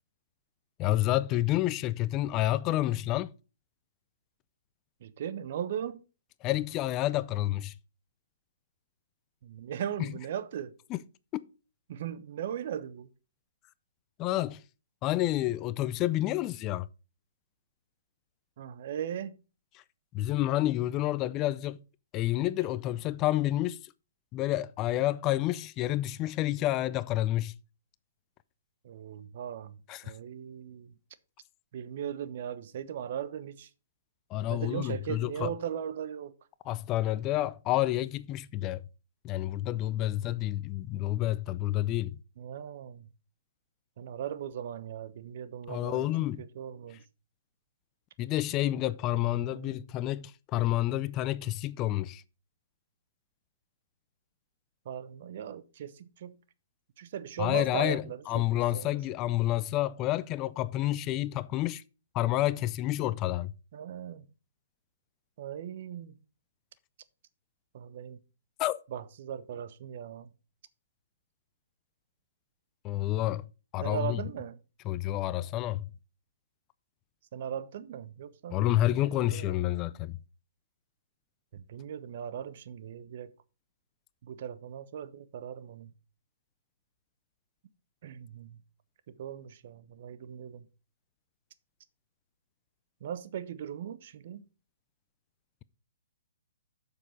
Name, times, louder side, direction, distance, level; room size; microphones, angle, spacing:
voice 1, 0.8-3.3 6.4-7.7 10.0-10.1 10.9-11.0 11.3-11.4 14.2-14.6 15.0-16.9 20.1-21.8 22.1-23.9 24.3-27.5 29.9-30.0 34.3-35.5 36.7-38.8 39.2-42.2 45.7-46.4 48.2-52.2 57.4-61.8 62.1-63.5 68.6-68.8 72.8-73.5 73.7-74.2 74.9-75.9 78.5-80.2, left 15 dB, 25° left, 0.4 m, -29 dB
voice 2, 5.0-6.0 9.4-10.8 11.9-13.1 18.6-19.4 28.8-29.8 30.0-31.0 31.7-33.7 34.5-36.3 42.4-43.1 44.0-46.1 46.4-47.0 49.2-50.0 54.8-56.4 57.0-58.5 58.7-58.9 63.7-64.3 65.4-66.2 67.7-68.2 68.9-70.3 73.8-74.6 77.3-78.6 78.9-79.6 81.5-83.3 84.2-85.9 88.0-88.6 89.1-90.7 93.0-94.5, right 9 dB, 50° right, 0.9 m, -38 dB
7.5 x 6.7 x 5.1 m
hypercardioid pair, 135°, 0 cm